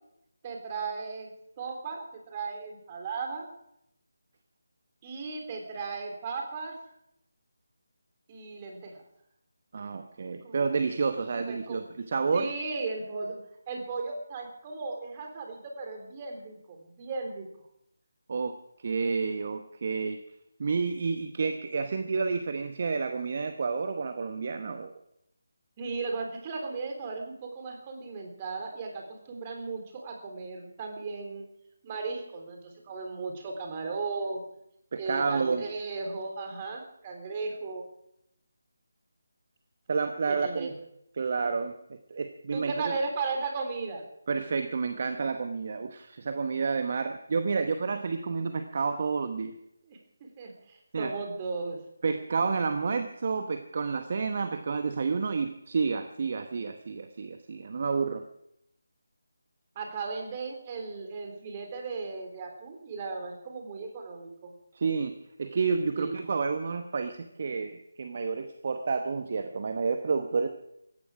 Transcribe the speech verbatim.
te trae sopa, te trae ensalada y te trae papas y lentejas. Ah, ok. Pero es delicioso, o sea, es delicioso. El sabor. Sí, el pollo. El pollo, o sea, es como, es asadito, pero es bien rico, bien rico. Ok, ok. Mi, ¿Y, y qué, has sentido la diferencia de la comida en Ecuador o con la colombiana? O? Sí, lo que pasa es que la comida de Ecuador es un poco más condimentada y acá acostumbran mucho a comer también mariscos, ¿no? Entonces comen mucho camarón, pescado, eh, cangrejo, ajá, cangrejo. O sea, la, la, la, claro. Es, es, ¿Tú qué tal eres para esa comida? Perfecto, me encanta la comida. Uf, esa comida de mar. Yo, mira, yo fuera feliz comiendo pescado todos los días. Mira, somos dos. Pescado en el almuerzo, pescado en la cena, pescado en el desayuno y siga, siga, siga, siga, siga, siga. No me aburro. Acá venden el, el filete de, de atún y la verdad es como muy económico. Sí, es que yo, yo creo sí. que Ecuador es uno de los países que, que mayor exporta atún, ¿cierto? Hay mayores productores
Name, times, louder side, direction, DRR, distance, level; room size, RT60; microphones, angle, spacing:
voice 1, 0.4-1.3 1.6-3.5 5.0-6.7 8.3-9.0 10.4-10.7 11.3-11.8 12.3-13.3 13.7-17.5 25.8-31.5 31.8-34.4 35.0-37.9 40.3-40.7 42.5-44.0 49.9-50.0 50.4-51.8 59.8-64.5 66.0-66.1, right 4 dB, 25° right, 2 dB, 3.5 m, -36 dB
voice 2, 9.7-12.5 18.3-20.2 20.6-24.9 34.9-35.6 39.9-40.7 41.2-41.8 42.1-42.9 44.3-49.5 50.9-51.1 52.0-58.2 64.7-70.5, right 4 dB, 45° right, 8 dB, 1.1 m, -30 dB
18.5 x 15.0 x 4.9 m, 0.78 s
figure-of-eight pair, 155°, 0 cm